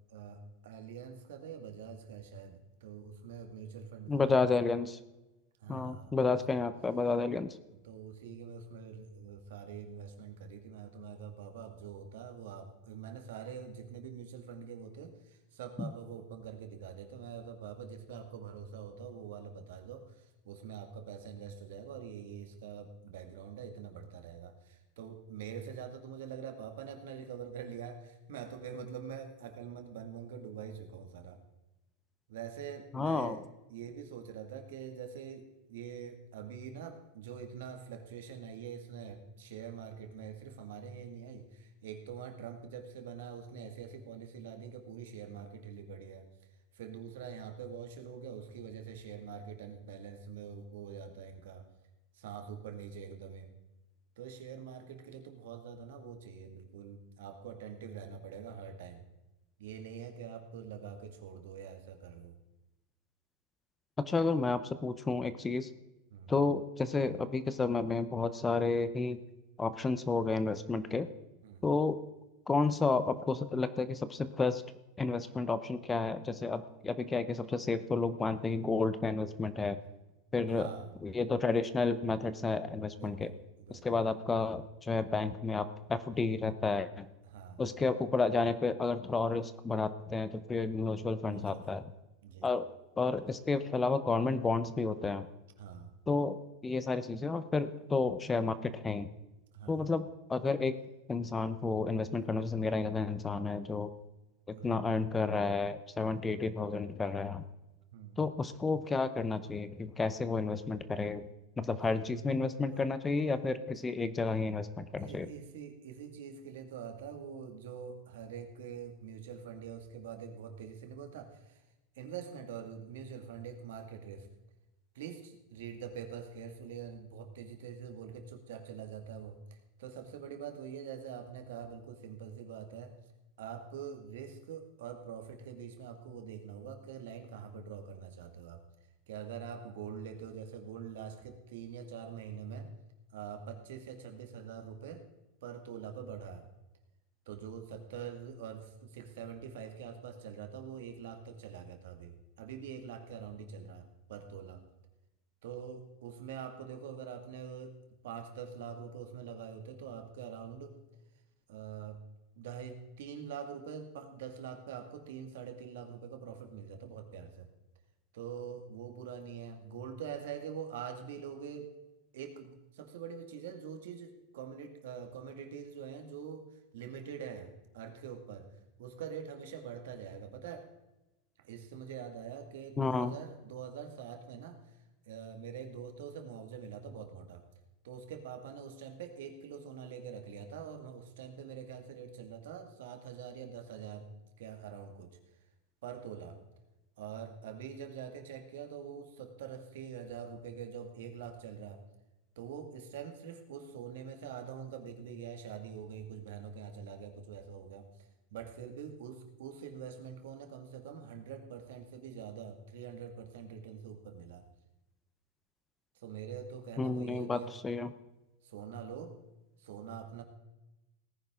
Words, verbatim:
Aliens का था या बजाज का शायद, तो उसमें म्यूचुअल फंड था। बजाज एलियंस। हाँ हाँ बजाज का ही आता है, बजाज एलियंस। तो उसी के मैं उसमें सारी इन्वेस्टमेंट करी थी। मैं तो मैं कहा पापा अब जो होता है वो आप, मैंने सारे जितने भी म्यूचुअल फंड के वो थे सब पापा को ओपन करके दिखा देते। मैं कहा पापा जिस पे आपको भरोसा होता है वो वाला बता दो, उसमें आपका पैसा इन्वेस्ट हो जाएगा और ये ये इसका बैकग्राउंड है, इतना बढ़ता रहेगा। तो मेरे से ज़्यादा तो मुझे लग रहा है पापा ने अपना रिकवर कर लिया है। मैं तो बेमतलब मैं अकलमंद बन बन कर डुबा ही चुका हूँ सारा। वैसे मैं हाँ ये भी सोच रहा था कि जैसे ये अभी ना जो इतना फ्लक्चुएशन आई है इसमें शेयर मार्केट में, सिर्फ हमारे यहाँ ही नहीं आई। एक तो वहाँ ट्रम्प जब से बना उसने ऐसी ऐसी पॉलिसी ला दी कि पूरी शेयर मार्केट हिली पड़ी है। फिर दूसरा यहाँ पे वॉर शुरू हो गया, उसकी वजह से शेयर मार्केट अनबैलेंस में वो हो जाता है इनका, सांस ऊपर नीचे एकदम ही। तो शेयर मार्केट के लिए तो बहुत ज़्यादा ना वो चाहिए, बिल्कुल आपको अटेंटिव रहना पड़ेगा हर टाइम। ये नहीं है कि आप लगा के छोड़ दो या ऐसा कर लो। अच्छा, अगर मैं आपसे पूछूं एक चीज़, तो हम्म। जैसे अभी के समय में बहुत सारे ही ऑप्शंस हो गए इन्वेस्टमेंट के, तो हम्म। कौन सा आपको स- लगता है कि सबसे बेस्ट इन्वेस्टमेंट ऑप्शन क्या है? जैसे अब अभी क्या है कि सबसे सेफ तो लोग मानते हैं कि गोल्ड का इन्वेस्टमेंट है। फिर हाँ ये तो ट्रेडिशनल मेथड्स हैं इन्वेस्टमेंट के। बिल्कुल उसके बिल्कुल। बाद आपका जो है बैंक में आप एफडी रहता है। हाँ उसके ऊपर जाने पे अगर थोड़ा और रिस्क बढ़ाते हैं तो फिर म्यूचुअल फंड्स म्यूचुअल आता है। फंड। जी। और और इसके अलावा गवर्नमेंट बॉन्ड्स भी होते हैं। हाँ तो ये सारी चीज़ें, और फिर तो शेयर मार्केट है ही। तो हाँ। मतलब अगर एक इंसान को इन्वेस्टमेंट करना, जैसे मेरा ही जैसा इंसान है जो इतना हम्म। अर्न कर रहा है, सेवेंटी एटी थाउजेंड कर रहा है, हम्म। तो उसको क्या करना चाहिए कि कैसे वो इन्वेस्टमेंट करे? मतलब हर चीज़ में इन्वेस्टमेंट करना चाहिए या फिर किसी एक जगह ही इन्वेस्टमेंट करना ये चाहिए? इसी इसी चीज़ के लिए तो आता है वो जो हर एक म्यूचुअल फंड या उसके बाद एक बहुत तेज़ी से नहीं बोलता, इन्वेस्टमेंट और म्यूचुअल फंड एक market risk, please read the papers carefully, बहुत तेजी तेजी से बोल के चुपचाप चला जाता है वो। तो सबसे बड़ी बात वही है जैसे आपने कहा, बिल्कुल सिंपल सी बात है। आप रिस्क और प्रॉफिट के बीच में आपको वो देखना होगा कि लाइन कहाँ पर ड्रॉ करना चाहते हो आप। कि अगर आप गोल्ड लेते हो, जैसे गोल्ड लास्ट के तीन या चार महीने में पच्चीस या छब्बीस हजार रुपये पर तोला पर बढ़ा है। तो जो सत्तर और सिक्स सेवेंटी फाइव के आसपास चल रहा था वो एक लाख तक चला गया था। अभी अभी भी एक लाख के अराउंड ही चल रहा है पर तोला। तो उसमें आपको देखो, अगर आपने पाँच दस लाख रुपए उसमें लगाए होते तो आपके अराउंड ढाई तीन लाख रुपए, पा- दस लाख पे आपको तीन साढ़े तीन लाख रुपए का प्रॉफिट मिल जाता बहुत प्यार से। तो वो बुरा नहीं है। गोल्ड तो ऐसा है कि वो आज भी लोग एक, सबसे बड़ी वो चीज़ है जो चीज़ कम्युनिटी कम्योडिटीज जो हैं जो लिमिटेड है अर्थ के ऊपर, उसका रेट हमेशा बढ़ता जाएगा पता है। इससे मुझे याद आया कि हाँ। दो हज़ार दो हज़ार सात में ना अ, मेरे एक दोस्त है, उसे मुआवजा मिला था बहुत मोटा। तो उसके पापा ने उस टाइम पे एक किलो सोना लेके रख लिया था और उस टाइम पे मेरे ख्याल से रेट चल रहा था सात हजार या दस हजार के अराउंड कुछ पर तोला। और अभी जब जाके चेक किया तो वो सत्तर अस्सी हजार रुपये के, जब एक लाख चल रहा है। तो वो इस टाइम सिर्फ उस सोने में से आधा उनका बिक भी गया है, शादी हो गई, कुछ बहनों के यहाँ चला गया, कुछ वैसा हो गया। बट फिर भी उस उस इन्वेस्टमेंट को उन्हें कम से कम हंड्रेड परसेंट से भी ज़्यादा, थ्री हंड्रेड परसेंट रिटर्न से ऊपर मिला। तो मेरे तो कहना हम्म, वही नहीं, है कि बात तो सही है। सोना लो, सोना अपना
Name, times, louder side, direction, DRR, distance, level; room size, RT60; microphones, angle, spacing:
voice 1, 0.1-4.6 5.6-6.4 7.8-31.4 32.3-33.4 33.7-46.3 46.7-51.7 52.1-53.5 54.2-59.0 59.6-62.3 66.1-66.4 71.4-71.8 80.5-80.9 82.9-84.0 87.2-87.7 91.2-91.9 92.2-92.5 95.6-95.9 99.5-99.9 104.5-104.9 107.9-108.2 112.7-112.9 114.2-114.3 115.0-121.6 122.0-124.3 124.9-133.0 133.4-138.6 139.1-142.7 143.1-145.0 145.4-146.5 147.3-154.6 155.4-157.7 158.0-160.8 161.5-162.0 162.4-167.5 168.1-171.7 172.1-178.5 178.8-180.7 181.4-184.8 185.1-187.4 187.8-194.1 194.4-195.2 195.8-196.4 197.0-201.8 202.4-214.5 215.9-217.6 218.4-219.2 219.6-220.2, right 8 dB, 85° right, 6 dB, 2.1 m, -45 dB
voice 2, 4.1-5.0 5.7-7.5 15.8-15.9 32.9-33.4 64.0-65.7 66.3-69.2 69.6-71.1 71.6-72.0 72.5-74.6 75.0-79.8 80.3-80.7 81.0-83.3 83.8-87.1 87.6-91.8 92.4-92.7 93.0-95.3 96.1-99.1 99.7-100.8 101.1-103.9 104.5-107.5 108.2-111.2 111.6-115.3 182.8-183.2 216.8-217.9, left 4 dB, 15° left, 13 dB, 0.7 m, -31 dB
18.0 x 10.5 x 3.8 m, 0.98 s
supercardioid pair, 145°, 0 cm